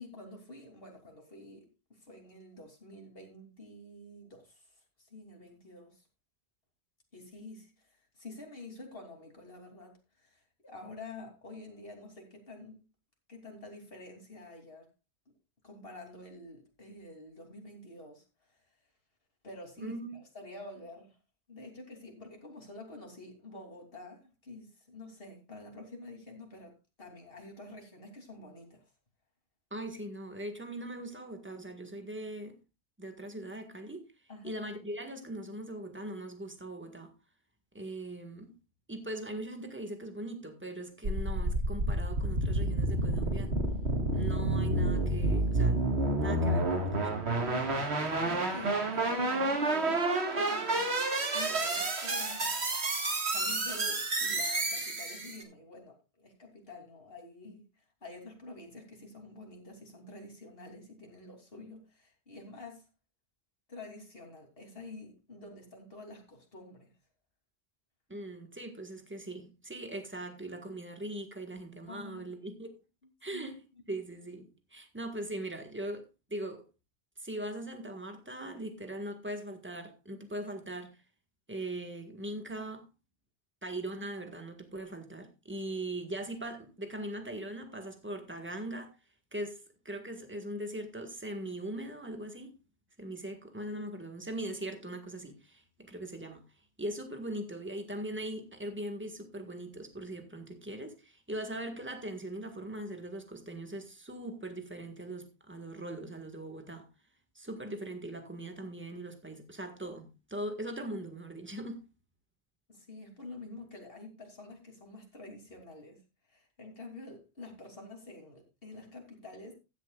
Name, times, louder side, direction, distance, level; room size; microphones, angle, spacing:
voice 1, 0.0-4.7 5.1-6.0 7.1-7.9 8.1-12.8 13.3-14.9 15.6-18.2 19.4-21.2 21.5-28.8 34.3-34.6 47.3-51.0 51.3-52.6 53.3-57.6 58.0-62.9 63.7-66.9 71.9-72.3 73.3-73.5 112.7-116.0 116.3-119.5, left 2 dB, 60° left, 3.3 m, -48 dB
voice 2, 19.8-20.2 29.7-32.6 33.0-34.1 34.4-37.1 37.7-38.6 38.9-43.6 44.1-45.8 46.2-47.1 68.1-72.8 73.2-73.6 73.9-76.7 77.2-81.0 81.5-82.9 83.6-88.9 89.3-92.6 93.0-96.4 96.8-106.9 107.3-111.8, right 1 dB, 10° right, 1.7 m, -40 dB
sound 1, 41.0-55.4, right 2 dB, 90° right, 2.1 m, -29 dB
15.0 x 10.5 x 2.4 m
omnidirectional pair, 1.1 m